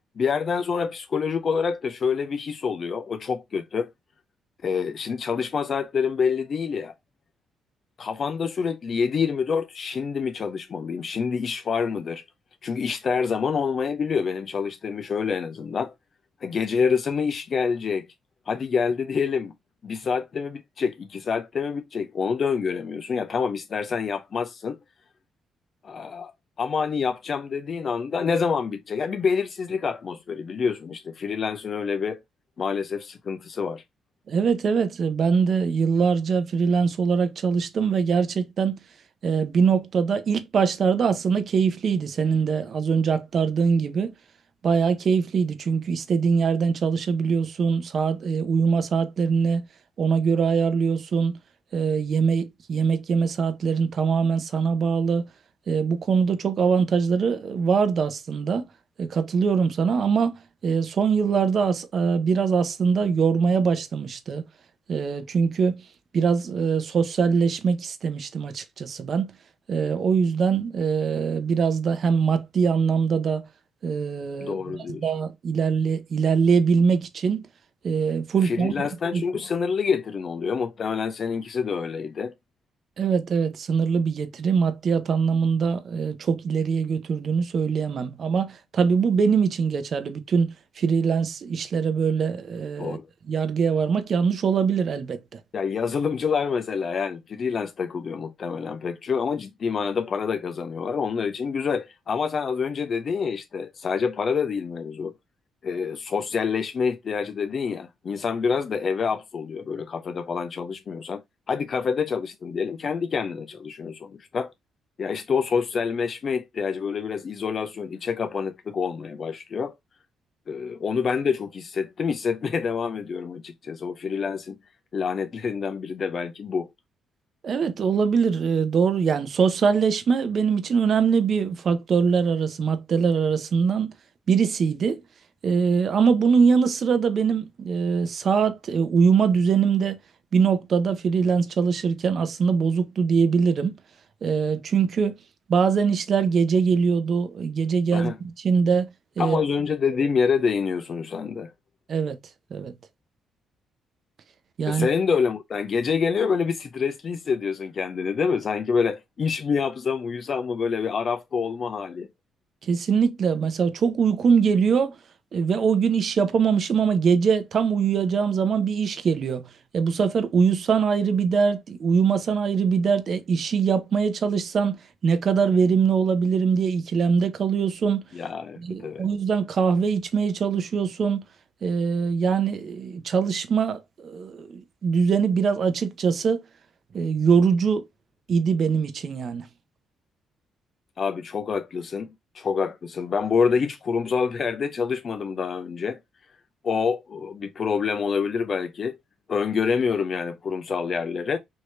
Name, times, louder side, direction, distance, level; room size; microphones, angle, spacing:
voice 1, 0.2-3.9 4.6-6.9 8.0-12.2 12.6-15.9 16.4-18.1 18.5-19.5 19.8-24.8 25.8-26.3 26.6-32.2 32.6-33.8 74.4-75.1 78.4-82.3 92.8-93.1 95.5-105.1 105.6-111.2 111.5-114.5 115.0-119.7 120.5-124.6 124.9-126.7 147.9-148.2 149.2-151.5 154.7-162.1 178.1-179.1 191.0-196.0 196.6-199.0 199.3-201.4, left 6 dB, 50° left, 0.4 m, -27 dB
voice 2, 34.3-38.8 39.2-44.1 44.6-49.6 50.0-51.4 51.7-55.3 55.7-58.7 59.0-60.4 60.6-64.5 64.9-65.8 66.1-69.3 69.7-73.4 73.8-77.4 77.8-78.7 79.1-79.2 83.0-93.0 93.3-95.2 127.4-133.9 134.3-135.0 135.4-140.0 140.3-143.7 144.2-145.1 145.5-148.9 149.2-149.4 151.9-152.2 152.5-152.7 154.6-154.9 162.7-165.0 165.3-169.5 169.7-174.8 175.0-178.0 178.6-181.2 181.6-186.4 186.9-187.9 188.3-189.5, right 6 dB, 55° right, 0.5 m, -22 dB
3.1 x 2.7 x 3.1 m
cardioid pair, 90°, 0 cm